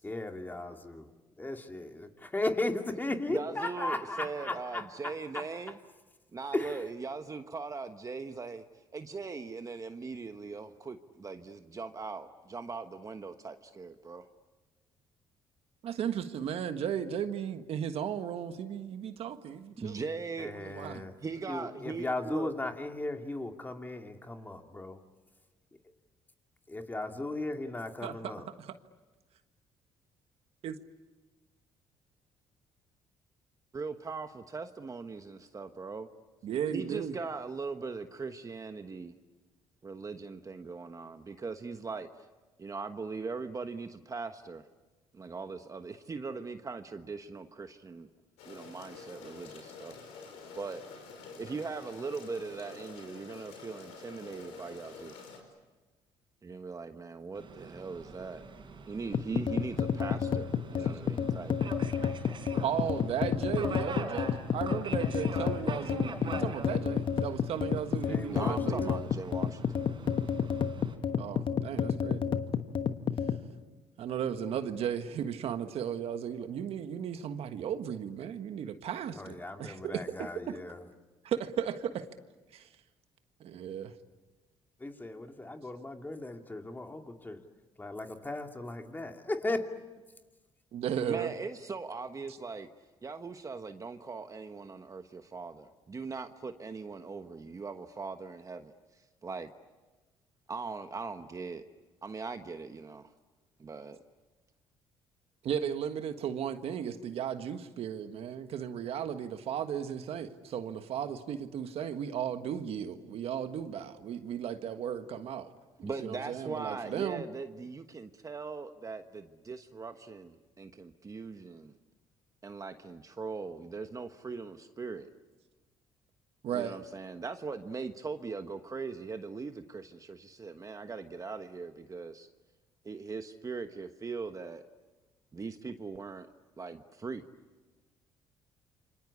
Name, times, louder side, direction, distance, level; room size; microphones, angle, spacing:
voice 1, 0.0-5.8 6.5-6.9 20.4-21.2 21.5-25.0 26.7-28.5 67.9-69.0 79.1-80.9 84.8-87.4 87.8-89.8, left 2 dB, 15° left, 2.5 m, -37 dB
voice 2, 3.3-5.8 6.3-8.6 8.9-14.3 19.8-20.5 21.2-22.5 33.7-36.1 36.7-39.1 39.8-42.1 42.6-44.6 45.1-48.1 48.5-50.0 50.5-50.8 51.4-55.2 56.4-58.4 58.9-61.5 68.3-69.8 91.1-92.7 93.0-98.7 99.2-99.5 100.5-101.6 102.0-103.1 103.6-104.0 115.8-121.7 122.4-125.1 126.5-132.3 132.8-134.6 135.3-136.3 136.6-137.2, right 4 dB, 30° right, 1.3 m, -40 dB
voice 3, 15.8-20.0 20.5-21.0 28.0-28.1 30.6-30.8 36.4-37.1 62.6-68.9 71.1-72.3 74.0-80.0 81.2-82.1 82.5-82.7 83.4-83.9 90.7-91.3 105.4-115.5 115.8-117.2 126.4-126.8, right 9 dB, 65° right, 1.5 m, -35 dB
sound 1, 48.4-55.4, left 4 dB, 90° left, 5.3 m, -48 dB
Subway metro underground, 57.3-71.0, right 3 dB, 50° right, 5.0 m, -44 dB
sound 2, 59.1-73.4, left 7 dB, 50° left, 1.3 m, -30 dB
28.0 x 25.0 x 8.5 m
supercardioid pair, 75°, 11 cm